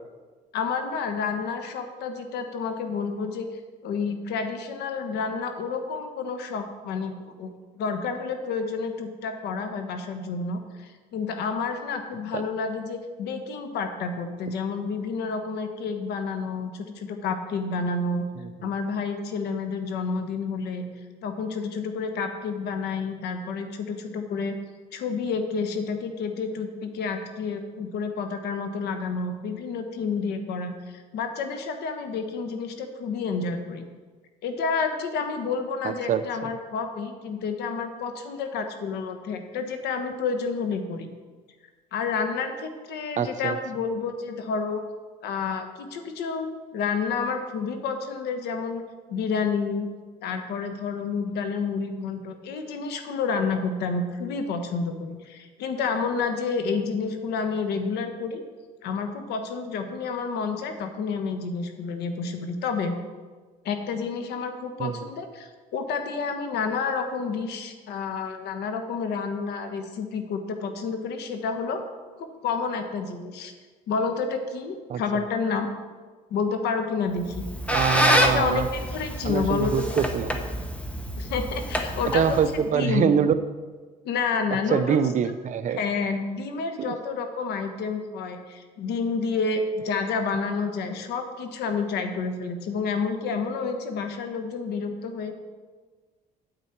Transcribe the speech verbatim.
আমার না রান্নার শখটা, যেটা তোমাকে বলবো যে ওই ট্র্যাডিশনাল রান্না ওরকম কোনো শখ মানে উম দরকার হলে প্রয়োজনে টুকটাক করা হয় বাসার জন্য। কিন্তু আমার না খুব ভালো লাগে যে বেকিং পার্টটা করতে, যেমন বিভিন্ন রকমের কেক বানানো, ছোট ছোট কাপ কেক বানানো। হুম, হুম। আমার ভাইয়ের ছেলে মেয়েদের জন্মদিন হলে তখন ছোট ছোট করে কাপ কেক বানাই, তারপরে ছোট ছোট করে ছবি এঁকে সেটাকে কেটে টুথপিকে আটকিয়ে উপরে পতাকার মতো লাগানো, বিভিন্ন থিম দিয়ে করা। বাচ্চাদের সাথে আমি বেকিং জিনিসটা খুবই এনজয় করি। এটা ঠিক আমি বলবো না যে আচ্ছা, একটা আচ্ছা। আমার হবি, কিন্তু এটা আমার পছন্দের কাজগুলোর মধ্যে একটা, যেটা আমি প্রয়োজন হলে করি। আর রান্নার ক্ষেত্রে যেটা আচ্ছা, আমি আচ্ছা। বলবো যে ধরো আহ কিছু কিছু রান্না আমার খুবই পছন্দের, যেমন বিরিয়ানি, তারপরে ধরো মুগ ডালের মুড়ি ঘন্ট, এই জিনিসগুলো রান্না করতে আমি খুবই পছন্দ করি। কিন্তু এমন না যে এই জিনিসগুলো আমি রেগুলার করি। আমার খুব পছন্দ, যখনই আমার মন চায় তখনই আমি এই জিনিসগুলো নিয়ে বসে পড়ি। তবে একটা জিনিস আমার খুব হুম, হুম। পছন্দের, ওটা দিয়ে আমি নানা রকম ডিশ, আহ নানা রকম রান্না রেসিপি করতে পছন্দ করি। সেটা হলো খুব কমন একটা জিনিস। বলো তো এটা কি? আচ্ছা। খাবারটার নাম বলতে পারো কিনা দেখি। তুমি তো আমাকে অনেকদিন ধরেই আমি চিনো, আসলে বলো তো বুঝতেছি দেখি। না। ওটা এটা হচ্ছে হইতে পারে ডিম। নুডলস। না না, আচ্ছা, ডিম, নুডলস না। ডিম। হ্যাঁ, হ্যাঁ। হ্যাঁ, ডিমের জি। যত রকম আইটেম হয়, ডিম দিয়ে যা যা বানানো যায় সব কিছু আমি ট্রাই করে ফেলেছি, এবং এমনকি এমনও হয়েছে বাসার লোকজন বিরক্ত হয়ে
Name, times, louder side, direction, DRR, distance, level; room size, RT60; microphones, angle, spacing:
voice 1, 0.5-3.5 3.8-7.5 7.8-18.2 18.6-20.8 21.2-24.5 24.9-33.9 34.4-41.1 41.9-44.8 45.2-48.8 49.1-49.9 50.2-58.4 58.8-63.0 63.6-71.8 72.2-73.5 73.9-75.7 76.3-77.5 77.9-80.0 81.2-82.4 82.7-83.1 84.0-85.0 85.7-95.4, left 5 dB, 75° left, 6 dB, 1.2 m, -29 dB
voice 2, 43.2-43.6 64.8-64.9 74.9-75.0 77.7-78.7 79.2-80.4 82.1-83.4 84.7-85.8 86.8-86.9, right 7 dB, 45° right, 11 dB, 0.6 m, -24 dB
Squeak, 77.2-82.6, equal, 5° left, 1.0 m, -27 dB
9.0 x 8.1 x 4.6 m, 1.4 s
cardioid pair, 110°, 17 cm